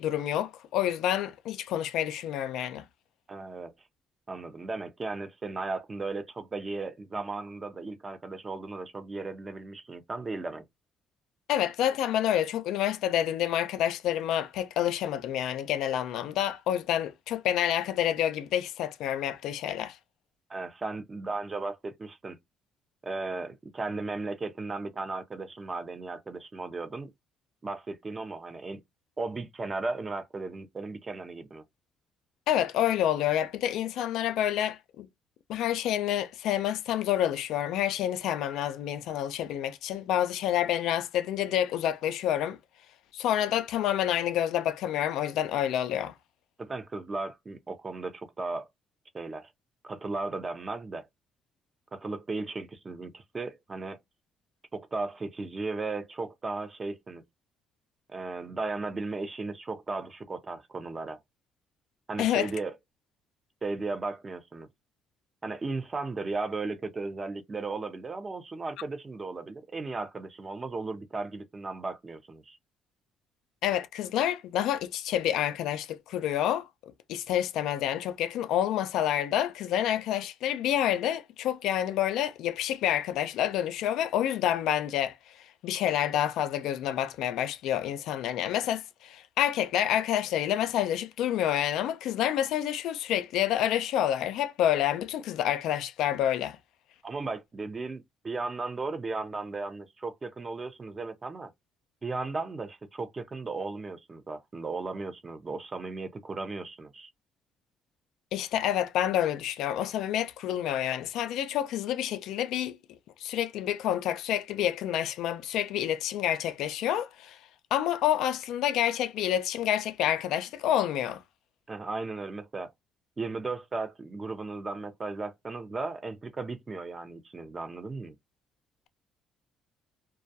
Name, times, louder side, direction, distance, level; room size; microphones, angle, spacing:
voice 1, 0.0-2.8 11.5-20.0 32.5-35.1 35.5-42.6 43.1-46.1 62.2-62.5 73.6-76.7 77.1-96.6 108.3-112.8 113.2-117.4 117.7-121.2, left 11 dB, 80° left, 0.3 m, -28 dB
voice 2, 3.3-3.7 4.3-10.6 20.5-22.4 23.0-27.1 27.6-28.8 29.2-31.6 46.6-48.7 49.1-49.5 49.8-51.1 51.9-54.0 54.7-57.2 58.1-61.2 62.1-62.7 63.6-64.7 65.4-72.6 97.0-101.5 102.0-107.1 121.7-122.7 123.2-128.1, right 3 dB, 30° right, 0.6 m, -36 dB
2.3 x 2.1 x 2.6 m
supercardioid pair, 80°, 0 cm